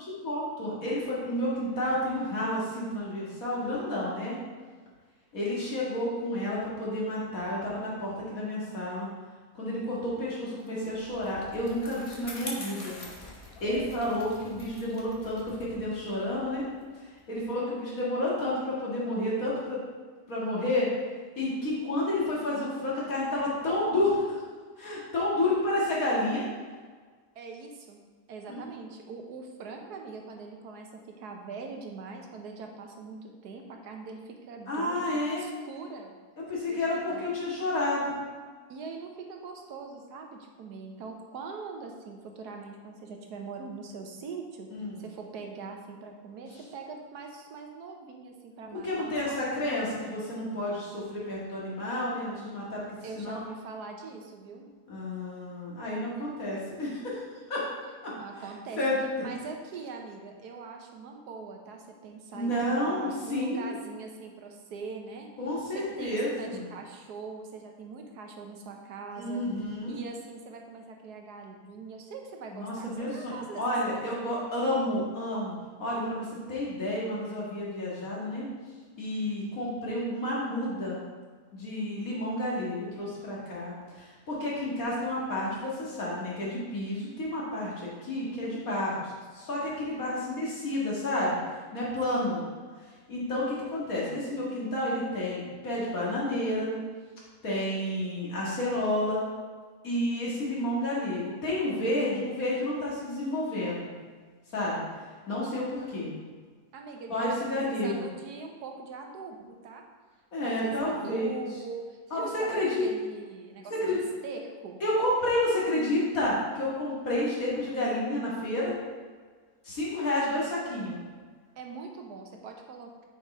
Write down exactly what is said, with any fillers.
Que bom, Tom. Ele foi pro meu quintal, tem um ralo assim transversal, grandão, né? Ele chegou com ela para poder matar. Eu estava na porta aqui da minha sala. Quando ele cortou o pescoço, eu comecei a chorar. Eu nunca vi isso na minha vida. Ele falou que o bicho demorou tanto, que eu fiquei aqui dentro chorando, né? Ele falou que o bicho demorou tanto para poder morrer, tanto para morrer, e que quando ele foi fazer o frango, a carne estava tão dura, tão duro que parecia galinha. É isso? Exatamente. O, o frango, amiga, quando ele começa a ficar velho demais, quando ele já passa muito tempo, a carne dele fica dura, ah, é? escura. Eu pensei que era porque eu tinha chorado. E aí não fica gostoso, sabe, de comer. Então, quando, assim, futuramente, quando você já estiver morando no seu sítio, hum. você for pegar, assim, pra comer, você pega mais, mais novinho, assim, pra matar. Porque não tem essa crença que você não pode sofrer perto do animal, né, antes de matar, porque senão... Eu já ouvi falar disso, viu? Ah, aí não acontece. Não acontece. Certo. Mas aqui, amiga, eu acho uma boa, tá? Você pensar não, em sim. um lugarzinho assim pra você, né? Com você certeza. Você tem de cachorro, você já tem muito cachorro na sua casa. Uhum. E assim, você vai começar a criar galinha. Eu sei que você vai gostar. Nossa, meu sonho. Olha, eu amo, amo. Olha, pra você ter ideia, uma vez eu havia viajado, né? E comprei uma muda de limão galego, trouxe pra cá. Porque aqui em casa tem uma parte, você sabe, né, que é de piso, tem uma parte aqui que é de barro, só que é aquele barro assim descida, sabe? Não é plano. Então, o que, que acontece? Esse meu quintal, ele tem pé de bananeira, tem acerola e esse limão galego. Tem o verde, o verde não está se desenvolvendo, sabe? Não sei o porquê. Amiga, pode ser galego. De um pouco de adubo, tá? É, talvez. Ah, você acredita? Você acredita? Esterco. Eu comprei, você acredita? Que eu comprei esterco de galinha na feira? Cinco reais dois saquinhos. É muito bom. Você pode colocar,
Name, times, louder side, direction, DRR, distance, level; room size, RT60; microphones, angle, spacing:
voice 1, 0.2-4.4 5.3-9.1 9.5-13.0 13.6-16.7 17.3-19.8 20.3-20.9 21.4-24.4 24.8-26.4 28.5-28.7 34.7-35.4 36.5-38.1 44.7-45.0 48.8-52.8 53.2-53.3 54.9-57.2 57.5-57.6 58.0-58.1 58.8-59.0 62.3-63.7 65.4-66.7 69.2-70.0 72.5-75.5 75.8-78.5 79.0-81.0 81.5-89.1 89.3-91.4 91.7-92.4 93.1-96.7 97.4-99.3 99.8-103.9 104.5-104.8 105.3-106.1 107.1-108.1 110.3-111.3 112.1-112.9 113.7-114.0 114.8-118.7 119.6-121.0, left 1 dB, 60° left, -6 dB, 2.2 m, -30 dB
Bicycle, 10.7-17.4, left 2 dB, 25° left, 0.9 m, -45 dB
voice 2, 27.4-28.0 28.3-36.1 36.6-37.3 38.7-44.7 45.0-49.4 53.0-54.7 58.1-58.8 59.2-65.3 65.7-69.4 69.9-73.6 73.9-74.4 92.1-92.3 106.7-109.8 110.4-114.8 121.6-123.1, right 4 dB, 80° right, 3 dB, 1.4 m, -42 dB
6.3 x 4.8 x 4.4 m, 1.5 s
omnidirectional pair, 1.7 m